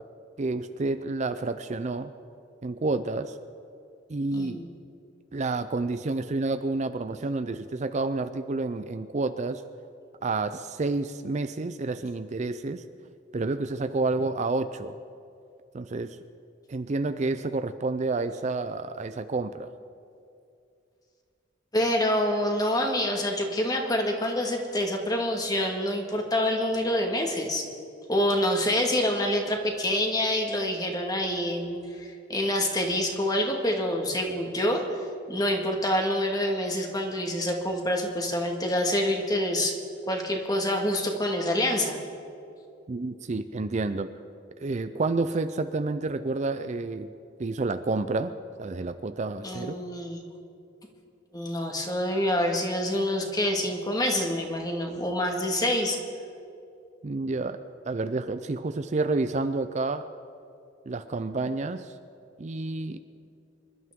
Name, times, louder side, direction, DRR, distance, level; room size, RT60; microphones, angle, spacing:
voice 1, 0.4-2.1 2.6-3.4 4.1-4.6 5.3-9.6 10.2-12.8 13.3-14.9 15.7-16.2 16.7-19.7 42.9-44.1 44.6-47.1 47.4-49.7 57.0-60.1 60.9-61.9 62.4-63.0, right 3 dB, 40° right, 10 dB, 0.5 m, -29 dB
voice 2, 4.3-4.6 21.7-27.6 28.1-34.8 35.3-39.7 40.1-42.0 49.4-50.2 51.3-56.0, left 1 dB, 20° left, 2 dB, 1.8 m, -26 dB
26.5 x 12.5 x 3.7 m, 2.5 s
head